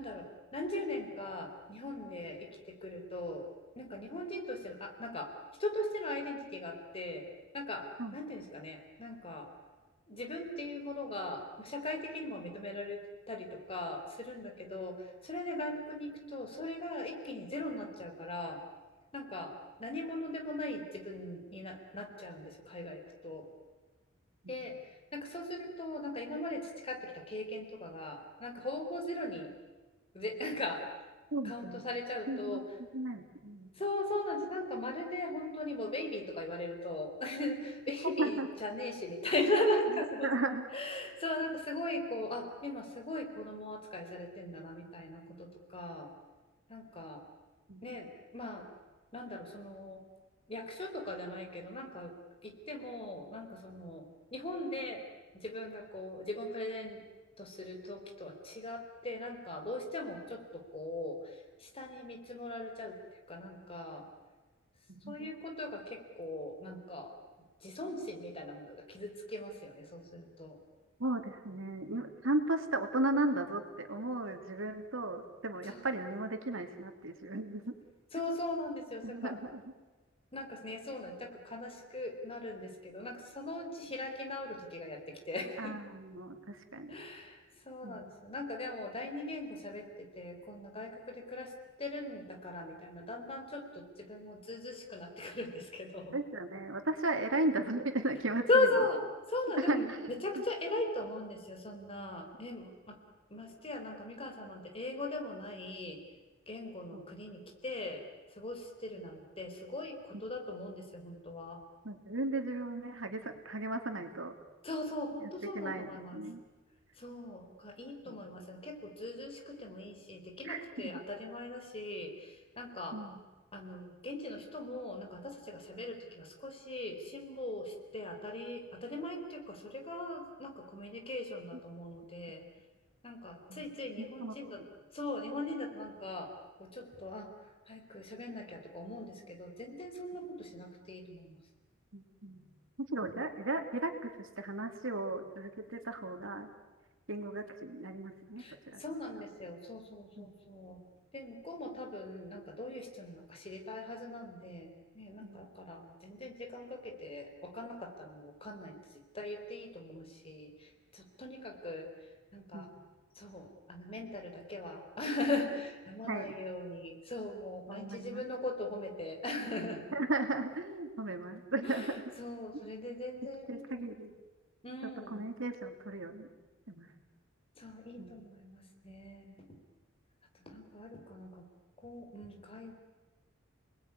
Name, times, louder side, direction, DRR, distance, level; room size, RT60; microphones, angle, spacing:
voice 1, 0.0-3.5 3.8-5.3 5.6-7.3 7.5-9.5 10.1-18.6 19.1-19.5 19.8-23.5 24.5-29.5 30.1-30.8 31.4-32.6 33.7-40.3 40.7-46.1 46.7-47.2 47.8-48.7 49.1-50.0 50.5-52.1 52.4-54.0 54.3-55.0 55.3-57.0 57.4-63.0 63.3-64.1 65.1-67.1 67.6-70.6 75.6-75.8 78.1-79.4 80.3-85.8 86.9-87.4 87.6-91.5 91.8-96.1 98.5-99.0 99.3-103.0 103.3-106.0 106.5-108.0 108.3-111.6 114.6-116.2 117.0-123.0 123.5-132.4 133.0-134.6 134.9-136.3 136.6-137.3 137.7-141.4 143.0-143.1 148.4-150.9 151.1-158.8 159.1-161.9 162.3-162.7 163.2-169.9 171.6-174.0 174.6-175.2 177.6-179.5 180.4-181.4 181.8-182.7, left 1 dB, 30° left, 4 dB, 4.3 m, -39 dB
voice 2, 31.3-31.8 32.3-32.7 32.9-33.7 38.0-38.5 40.2-40.7 45.3-45.4 47.7-47.8 64.9-65.3 71.0-77.7 79.0-79.6 85.6-87.0 87.8-88.1 96.1-98.7 99.6-99.8 100.0-100.1 106.9-107.1 109.0-109.1 110.1-110.2 111.8-114.3 115.2-116.4 118.1-118.2 120.4-121.0 122.9-123.2 133.5-134.7 141.9-142.5 142.8-146.5 147.1-148.8 150.2-150.3 155.2-155.4 162.5-162.8 166.0-166.3 167.7-168.2 169.9-171.9 173.5-174.1 174.8-176.3 176.7-176.9 178.0-178.2, right 2 dB, 85° right, 6 dB, 2.9 m, -36 dB
29.5 x 20.5 x 9.7 m, 1.2 s
head